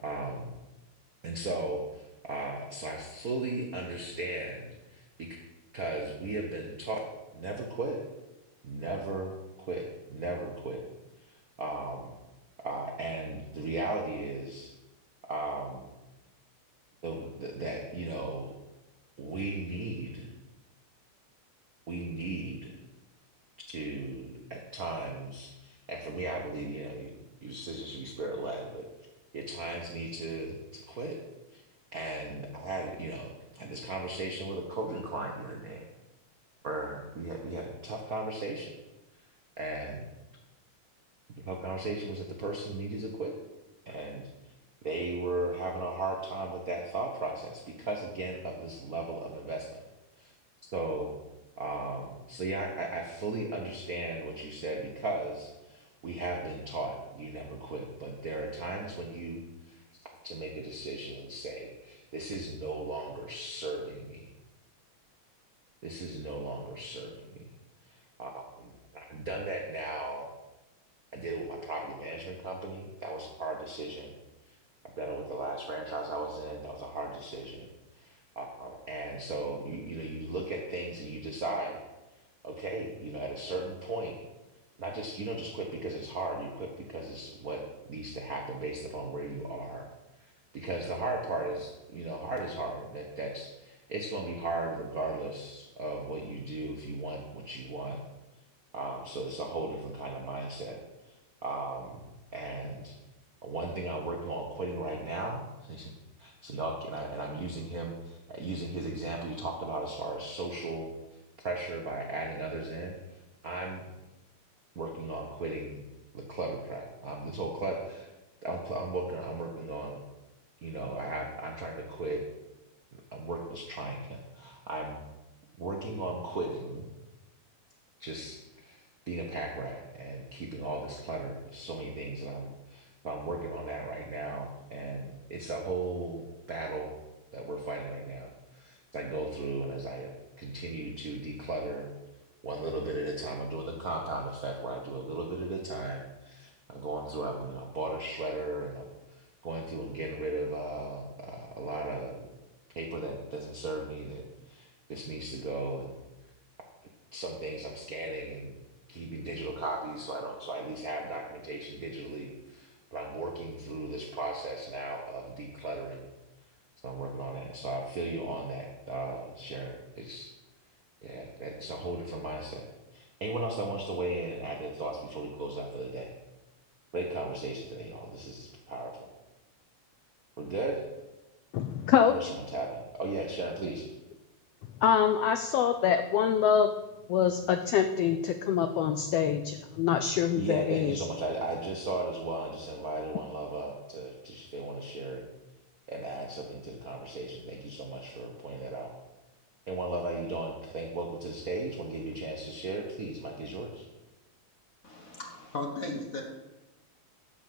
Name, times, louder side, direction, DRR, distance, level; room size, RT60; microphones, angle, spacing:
voice 1, 0.0-0.5 1.2-5.4 5.7-7.0 7.3-8.0 8.6-10.9 11.3-12.1 12.6-14.7 15.3-15.9 17.0-18.5 19.2-20.3 21.9-22.7 23.7-27.1 27.4-28.9 29.3-31.2 31.5-31.6 31.9-35.8 36.6-38.7 39.6-40.0 41.3-43.4 43.9-44.3 44.8-49.8 50.2-50.3 50.7-51.2 51.6-59.8 60.2-64.3 65.8-67.3 67.9-70.3 71.1-74.1 74.5-74.6 75.0-77.7 77.9-81.8 82.4-84.2 84.8-89.9 90.5-98.0 98.7-100.8 101.1-101.2 101.4-102.0 102.3-103.0 103.4-105.9 106.2-110.9 111.4-113.8 114.7-115.8 116.1-118.1 118.4-120.0 120.6-122.3 123.1-125.0 125.6-126.9 128.0-136.9 137.3-140.1 140.4-141.9 142.4-152.3 152.7-156.0 157.1-158.5 158.9-166.1 166.8-170.3 171.0-176.1 176.9-179.1 180.4-180.8 182.0-183.9 190.4-195.3 195.9-198.9 199.7-203.9, right 2 dB, 75° right, 1 dB, 0.8 m, -36 dB
voice 2, 181.5-182.1 184.8-186.7 187.1-191.0, left 8 dB, 85° left, 9 dB, 1.3 m, -25 dB
voice 3, 204.8-206.2, left 2 dB, 50° left, 1 dB, 1.0 m, -37 dB
12.0 x 5.3 x 7.6 m, 1.0 s
omnidirectional pair, 3.4 m